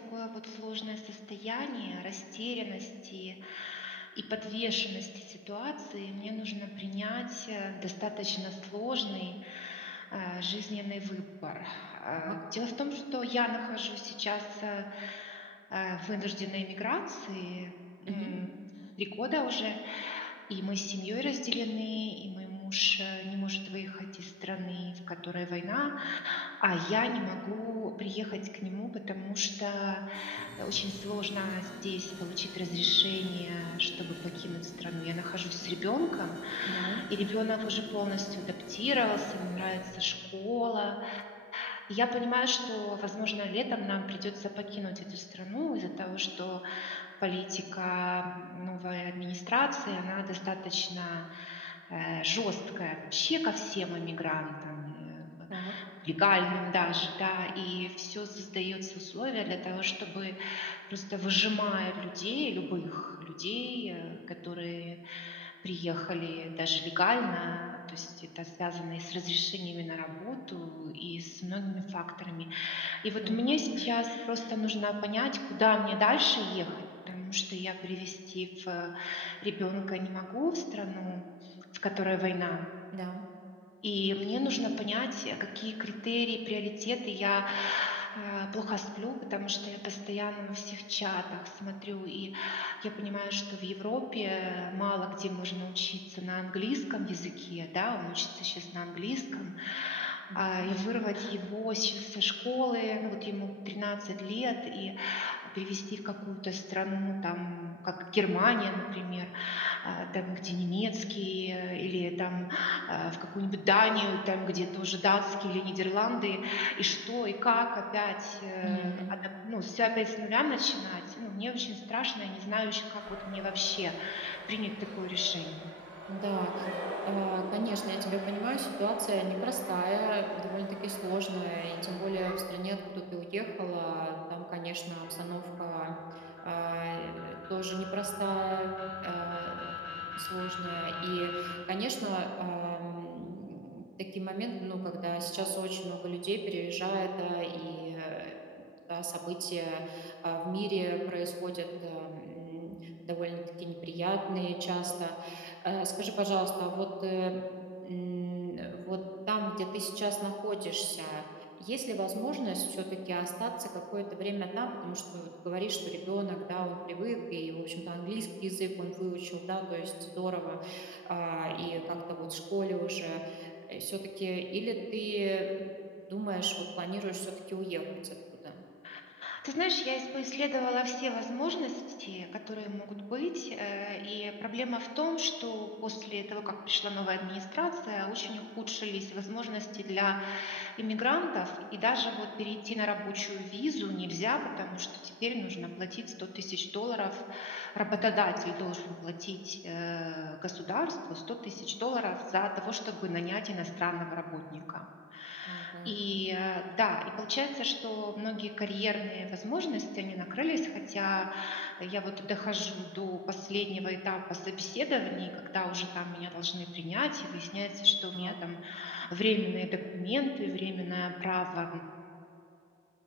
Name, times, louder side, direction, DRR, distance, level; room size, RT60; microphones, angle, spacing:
voice 1, 0.0-17.7 18.1-18.5 18.8-41.2 41.5-81.5 81.8-82.6 83.8-119.0 119.4-124.7 125.0-125.7 178.8-221.8, left 4 dB, 35° left, 8 dB, 0.4 m, -34 dB
sound 1, 30.1-39.9, equal, 5° left, 0.8 m, -47 dB
voice 2, 36.7-37.0 55.5-55.7 73.2-73.4 73.6-73.7 82.9-83.2 100.3-100.7 118.6-119.1 126.1-126.7 127.1-139.8 140.1-143.8 144.1-157.4 157.8-159.0 159.3-161.2 161.6-175.5 176.1-178.2 178.4-178.6 205.5-205.9 218.2-218.3, right 3 dB, 45° right, 6 dB, 0.4 m, -35 dB
sound 2, 123.0-132.3, right 1 dB, 75° right, 1.4 m, -43 dB
sound 3, 135.0-141.5, left 6 dB, 60° left, 1.9 m, -42 dB
6.6 x 4.7 x 6.5 m, 2.6 s
head